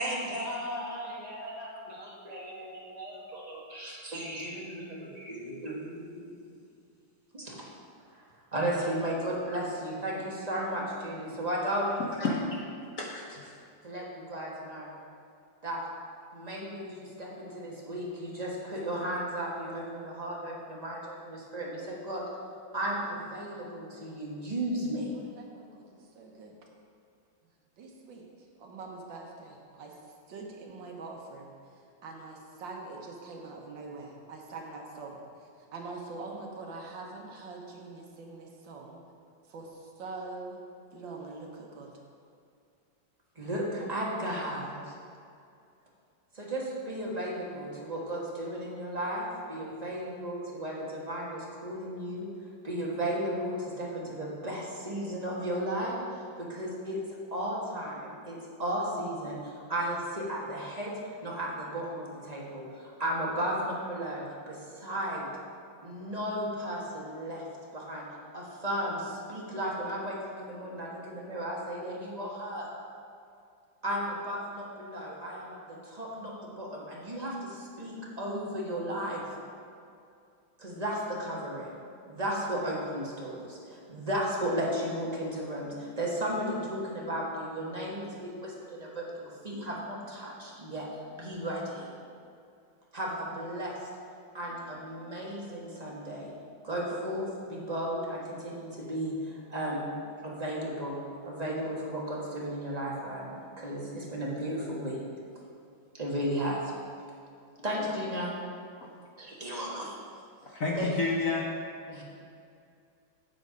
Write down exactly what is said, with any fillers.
and I am available for you. Honestly, may God bless you. Thank you so much, Julie. So I don't to let you guys know that maybe as you step into this week, you just put your hands out, you open your heart, you open your mind, you open your spirit, you say, God, I'm available to you. Use me. So good. This week, on Mum's birthday, I stood in my bathroom and I sang, it just came out of nowhere. I sang that song. And I thought, oh my God, I haven't heard Junior sing this song for so long. And look at God. Look at God. So just be available to what God's doing in your life. Be available to where the divine is calling you. Be available to step into the best season of your life, because it's our time. It's our season. I sit at the head, not at the bottom of the table. I'm above, not below. Beside. No person left behind. Affirm, speak life. When I wake up in the morning, I look in the mirror, I say, there you are her. I'm above, not below. I am at the top, not the bottom. And you have to speak over your life. Because that's the covering. That's what opens doors. That's what lets you walk into rooms. There's somebody talking about you. Your name has been whispered in a book that your feet have not touched yet. Be ready. Have a blessed and amazing Sunday. Go forth, be bold, and continue to be um, available, available for what God's doing in your life, because it's been a beautiful week. It really has. Thanks, Junior. You're welcome. Thank you, Junior.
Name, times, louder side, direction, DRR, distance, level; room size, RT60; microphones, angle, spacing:
voice 1, 0.0-6.5 7.3-7.6 8.1-8.2 8.5-12.1 13.8-15.0 15.6-15.9 16.3-22.2 22.7-25.1 43.3-44.9 46.3-52.3 52.6-56.0 56.4-57.0 57.3-60.9 61.2-65.3 65.8-67.4 67.7-68.0 68.3-72.7 73.8-79.2 80.6-81.7 82.1-90.9 91.2-91.9 92.9-93.7 94.3-96.3 96.6-99.9 100.2-103.3 103.6-105.0 105.9-106.7 107.6-108.3 109.2-109.9 110.7-110.8 111.9-112.0, right 1 dB, 20° right, -4 dB, 1.5 m, -34 dB
voice 2, 13.0-13.6 108.8-108.9 110.4-111.5, left 3 dB, 50° left, -2 dB, 1.2 m, -30 dB
voice 3, 25.1-26.6 27.8-39.0 39.4-40.6 40.9-41.9, right 3 dB, 70° right, 0 dB, 1.8 m, -44 dB
7.8 x 7.6 x 5.2 m, 2.4 s
omnidirectional pair, 2.1 m